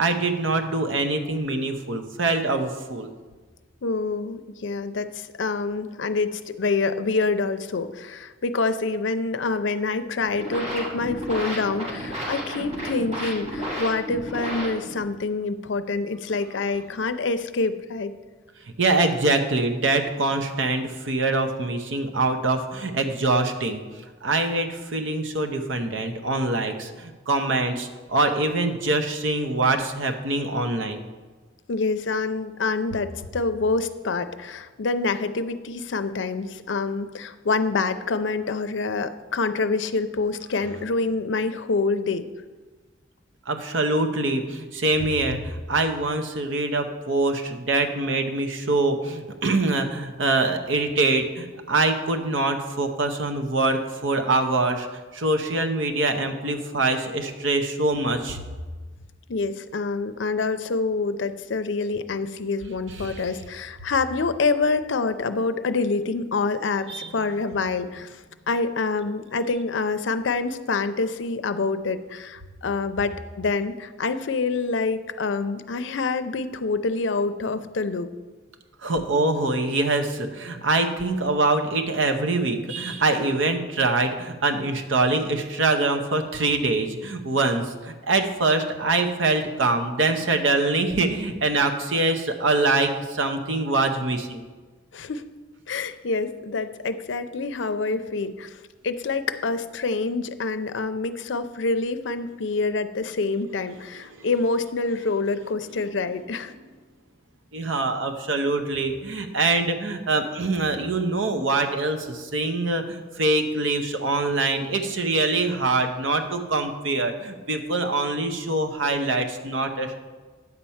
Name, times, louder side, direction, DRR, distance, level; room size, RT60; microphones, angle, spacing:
voice 1, 0.0-3.1 18.8-23.8 24.2-31.0 43.5-54.9 55.1-58.4 63.0-63.2 66.9-67.1 78.8-94.4 104.2-104.3 107.5-120.0, right 2 dB, 75° right, 6 dB, 0.9 m, -24 dB
voice 2, 3.8-18.1 31.7-42.3 59.3-78.1 94.9-95.2 95.7-106.5, left 3 dB, 65° left, 11 dB, 0.5 m, -26 dB
sound 1, 10.1-15.1, equal, 30° right, 1.9 m, -32 dB
9.6 x 4.4 x 7.1 m, 1.3 s
head